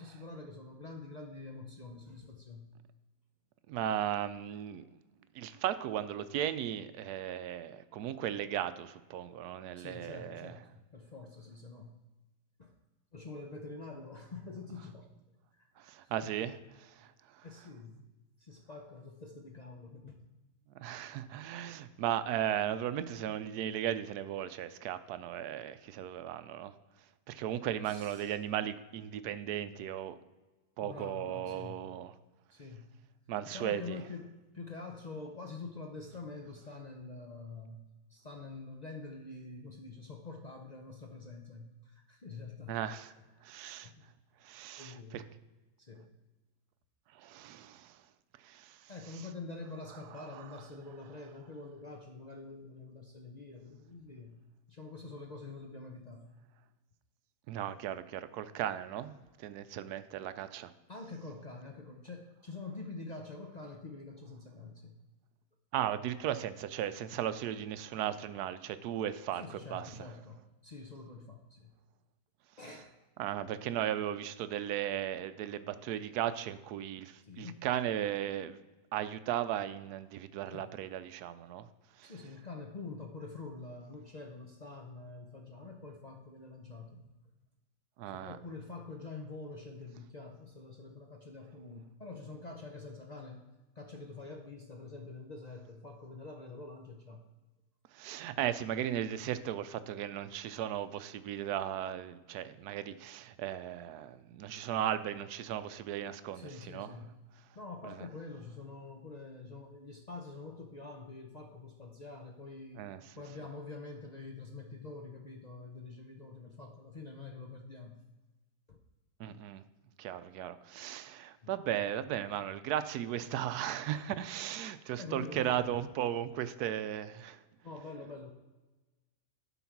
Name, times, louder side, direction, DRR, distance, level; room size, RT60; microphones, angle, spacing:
voice 1, 0.0-2.7 9.8-12.0 12.6-12.7 13.1-15.1 15.5-16.3 17.4-18.1 18.4-20.3 27.8-28.4 30.8-31.8 32.5-32.9 33.4-42.8 43.1-43.2 43.8-44.1 44.8-45.3 45.8-46.1 48.9-54.4 54.7-56.3 60.9-65.0 69.3-71.7 72.6-72.9 77.2-77.7 80.5-80.7 82.0-87.2 88.1-93.5 93.8-97.2 106.3-107.1 107.5-112.9 113.2-118.0 118.7-118.8 121.4-121.5 125.0-125.8 127.6-128.3, left 3 dB, 60° left, 3 dB, 0.4 m, -46 dB
voice 2, 3.7-4.8 5.3-10.6 15.8-17.5 20.7-26.7 27.3-30.2 30.8-32.1 33.3-34.0 42.7-43.1 43.4-43.9 44.4-45.2 47.1-48.0 48.4-48.9 50.2-50.4 57.5-60.7 65.7-70.0 73.2-78.6 78.9-81.7 82.0-82.1 88.0-88.4 97.9-107.0 107.8-108.1 112.8-113.0 119.2-119.6 120.0-127.4, right 11 dB, 80° right, 13 dB, 1.1 m, -36 dB
11.0 x 3.9 x 5.8 m, 1.1 s
omnidirectional pair, 1.7 m